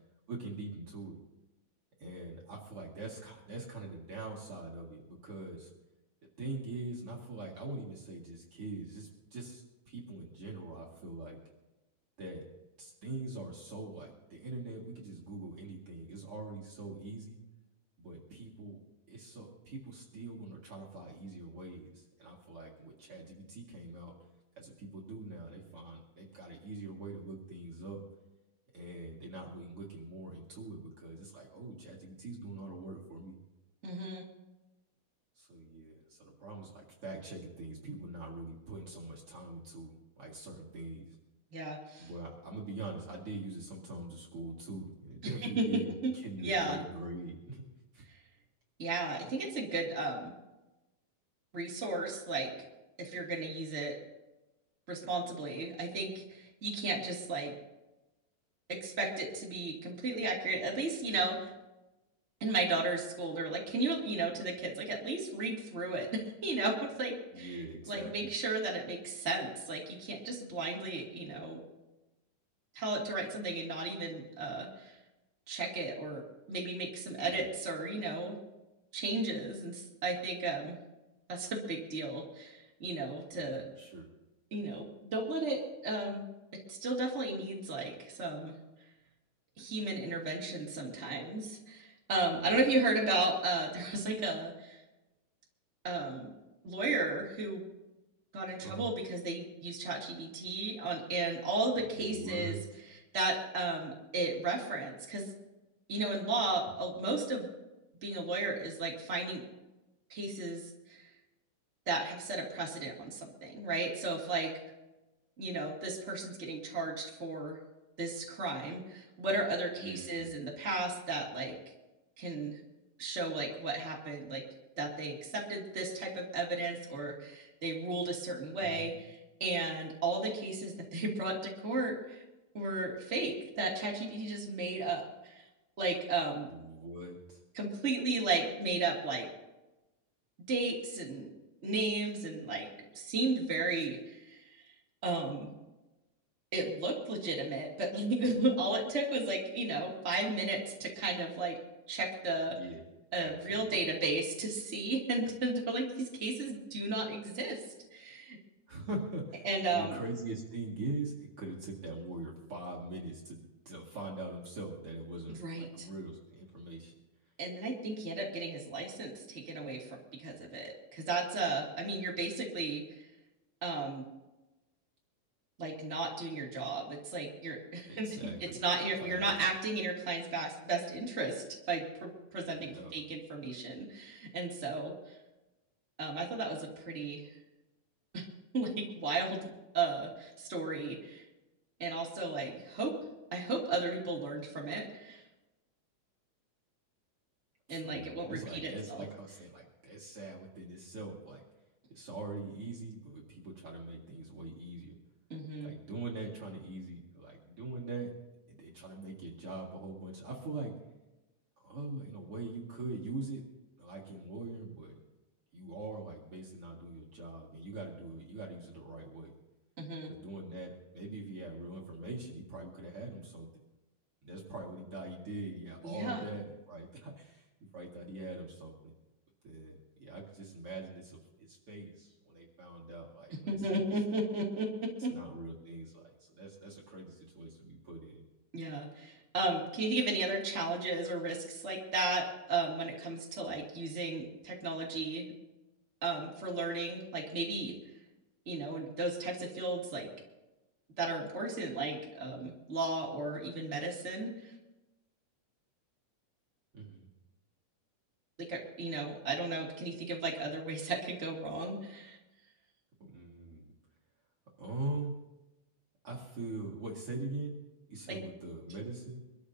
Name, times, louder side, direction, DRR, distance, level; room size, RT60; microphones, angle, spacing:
voice 1, 0.3-1.2 2.0-5.7 6.4-11.4 12.2-12.5 12.8-17.4 18.0-18.8 19.1-24.1 24.6-28.0 28.7-33.4 35.4-41.0 42.0-47.6 47.9-48.0 67.3-68.1 77.2-77.5 83.3-84.1 92.3-92.7 98.6-98.9 101.8-102.6 119.8-120.3 128.6-128.9 136.4-137.4 143.7-143.9 152.5-152.8 153.2-153.8 158.7-166.9 177.9-178.6 178.9-179.5 182.4-182.9 197.7-201.4 201.9-205.0 205.6-208.1 208.5-210.7 211.6-213.5 213.8-214.9 215.5-219.3 220.1-223.5 224.2-227.5 227.7-228.9 229.4-233.8 235.1-238.2 256.7-257.1 263.0-263.7 264.6-265.2 266.0-267.5 267.9-269.2, right 2 dB, 50° right, -3 dB, 2.7 m, -43 dB
voice 2, 33.8-34.2 41.5-42.1 45.4-46.1 46.4-46.8 48.8-50.3 51.5-52.5 53.0-54.0 54.9-57.5 58.7-61.5 62.4-67.6 67.9-71.6 72.7-75.0 75.5-76.2 76.5-78.3 78.9-80.8 81.3-83.7 84.5-86.2 86.7-88.6 89.6-94.8 95.8-96.3 96.6-97.7 98.3-102.6 103.1-105.3 105.9-107.5 108.0-109.4 110.1-111.0 111.9-114.5 115.4-117.6 118.0-121.5 122.2-122.6 123.0-124.4 124.8-128.9 129.4-132.2 132.5-135.4 135.8-136.5 137.6-139.3 140.5-141.3 141.6-142.7 142.9-144.4 145.0-145.5 146.5-151.6 151.9-152.6 153.1-157.6 157.9-158.4 159.4-159.9 165.4-165.9 167.4-173.1 173.6-174.0 175.6-178.2 178.6-184.9 186.0-187.2 188.1-188.3 188.5-191.2 191.8-192.9 193.3-195.2 197.7-198.7 199.0-199.1 205.3-205.7 219.8-220.1 225.8-226.2 233.5-235.1 238.5-245.3 246.0-247.8 248.5-250.1 251.0-254.5 258.4-262.2 268.1-268.2, right 3 dB, 25° right, -3 dB, 2.3 m, -34 dB
24.5 x 13.5 x 2.8 m, 1.0 s
omnidirectional pair, 3.6 m